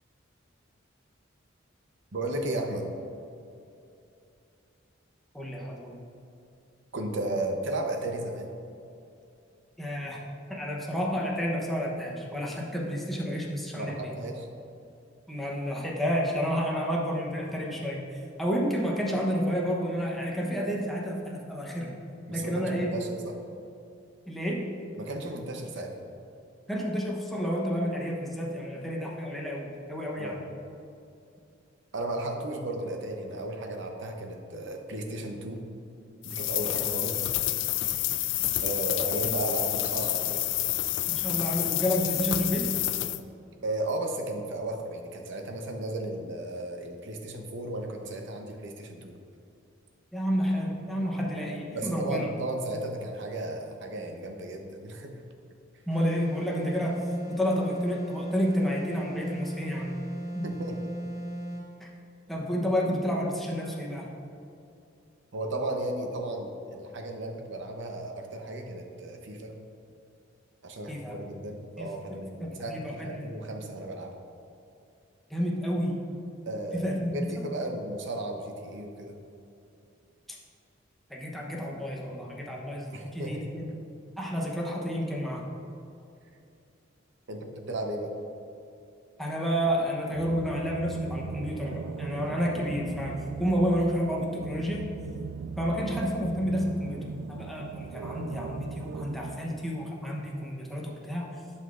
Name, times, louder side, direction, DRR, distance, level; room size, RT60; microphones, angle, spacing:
voice 1, 2.1-2.9 6.9-8.5 13.7-14.5 22.3-23.4 25.0-26.0 30.2-30.4 31.9-35.6 36.2-37.2 38.6-40.4 43.6-49.2 51.7-55.2 60.4-60.8 65.3-69.6 70.6-74.1 76.5-79.2 82.9-83.5 87.3-88.2 92.2-92.4, right 1 dB, 65° right, 3 dB, 0.8 m, -34 dB
voice 2, 5.3-6.0 9.8-10.2 10.5-14.2 15.3-21.9 22.3-22.9 24.3-24.7 26.7-30.4 41.1-42.7 50.1-52.3 55.9-57.0 57.3-60.0 60.3-60.5 61.8-61.9 62.3-64.1 70.9-71.2 71.8-73.3 75.3-76.0 76.7-77.3 81.1-83.7 84.2-85.5 89.2-94.8 95.6-101.3, equal, ahead, -3 dB, 0.8 m, -30 dB
sound 1, 36.2-43.2, left 14 dB, 65° left, 0.3 m, -29 dB
sound 2, 55.9-61.7, right 1 dB, 35° left, 1.3 m, -36 dB
sound 3, 90.1-99.4, right 5 dB, 85° right, 0.3 m, -39 dB
11.0 x 5.7 x 2.5 m, 2.6 s
head